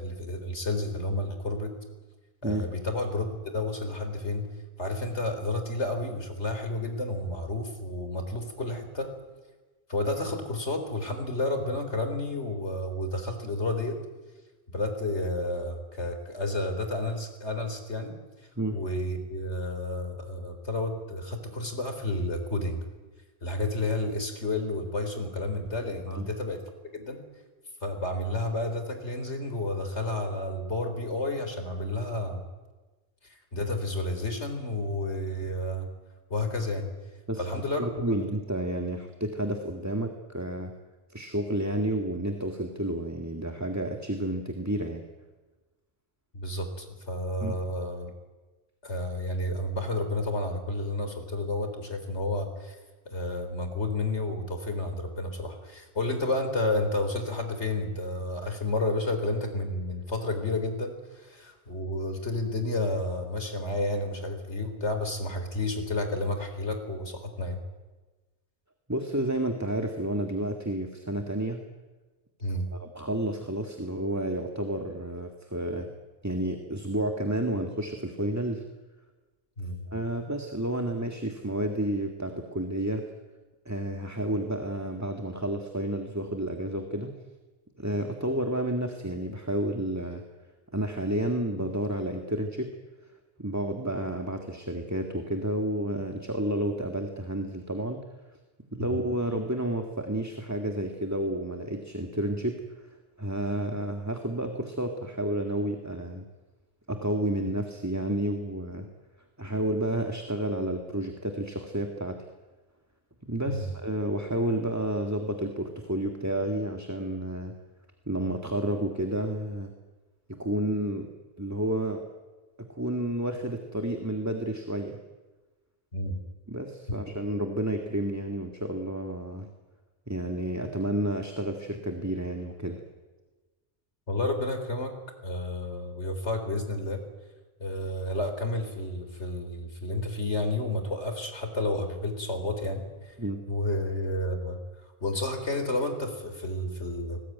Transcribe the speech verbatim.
السيلز اللي هم الكوربريت مم. بيتابعوا البرودكت ده وصل لحد فين. فعارف انت اداره تقيله قوي وشغلها حلو جدا ومعروف ومطلوب في كل حته. فبدات اخد كورسات والحمد لله ربنا كرمني و- ودخلت الاداره ديت. بدات از داتا اناليست يعني. مم. و آه، طلعت خدت كورس بقى في الكودينج، الحاجات اللي هي الاس كيو ال والبايثون وكلام من ده، لان اه. الداتا بقت كتير جدا. فبعمل لها بقى داتا كلينزنج وادخلها على الباور بي اي عشان اعمل لها داتا فيزواليزيشن وهكذا يعني. بس فالحمد لله كويس رب- إن أنت يعني حطيت هدف قدامك آه، في الشغل يعني، وإن أنت وصلت له، يعني ده حاجة achievement كبيرة يعني. بالظبط. ف مم. آه، يعني أنا بحمد ربنا طبعا على كل اللي انا وصلت له دوت، وشايف ان هو آه، مجهود مني وتوفيق من عند ربنا بصراحه. قول لي انت بقى، انت انت وصلت لحد فين؟ انت اخر مره يا باشا كلمتك من من فتره كبيره جدا، وقلت لي الدنيا ماشيه معايا يعني ومش عارف ايه وبتاع، بس ما حكيتليش. قلت لي هكلمك احكي لك وسقطنا يعني. بص، زي ما أنت عارف اللي هو أنا دلوقتي في سنة تانية، امم. بخلص خلاص اللي هو يعتبر آه، في يعني أسبوع كمان وهنخش في الفاينلز. آه بس اللي هو أنا ماشي في موادي بتاعة الكلية. آه هحاول بقى بعد ما نخلص فاينلز واخد الأجازة وكده آه أطور بقى من نفسي، يعني بحاول. آه أنا حاليا بدور على انترنشيب، بقعد بقى أبعت للشركات وكده، وإن شاء الله لو اتقبلت هنزل طبعا. لو ربنا موفقنيش في حاجة زي كده وما لقيتش انترنشيب، هاخد بقى كورسات، هحاول انوي آه، اقوي من نفسي يعني، واحاول بقى اشتغل على البروجكتات الشخصية بتاعتي بس. آه، واحاول بقى اظبط البورتفوليو بتاعي عشان آه، لما اتخرج وكده آه، يكون اللي هو اكون واخد الطريق من بدري شوية، بس عشان ربنا يكرمني يعني. وإن شاء الله يعني أتمنى أشتغل في شركة كبيرة يعني وكده. والله ربنا يكرمك آه، ويوفقك بإذن الله. آه، لا كمل في ال- في ال- في اللي انت فيه يعني، وما توقفش حتى لو قابلت صعوبات يعني. مم. و... وانصحك يعني طالما انت في في ال- في ال-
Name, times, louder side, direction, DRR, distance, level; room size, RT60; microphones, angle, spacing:
voice 1, 0.0-1.7 2.4-3.3 3.5-4.5 4.8-9.1 9.9-14.0 14.7-18.1 18.7-22.8 23.4-26.6 26.9-27.2 27.8-32.4 33.5-35.9 36.3-36.9 37.4-38.2 46.3-48.1 48.8-52.8 53.1-67.6 72.4-72.7 79.6-79.9 98.8-99.0 113.4-113.6 125.9-126.2 126.9-127.0 134.1-135.0 135.2-137.0 137.6-143.2 143.5-144.6 145.0-147.2, left 2 dB, 90° left, 7 dB, 4.2 m, -31 dB
voice 2, 37.3-40.7 41.1-45.0 47.4-47.6 68.9-71.6 72.7-75.9 76.2-78.6 79.9-83.1 83.7-87.2 87.8-90.2 90.7-92.7 93.4-98.0 98.7-102.8 103.2-106.2 106.9-108.9 109.4-112.2 113.2-117.5 118.1-119.7 120.3-121.1 121.4-122.0 122.6-125.0 126.5-129.5 130.1-132.8 143.2-143.4, right 1 dB, 15° right, 4 dB, 1.9 m, -31 dB
28.5 x 20.0 x 9.4 m, 1.2 s
omnidirectional pair, 1.1 m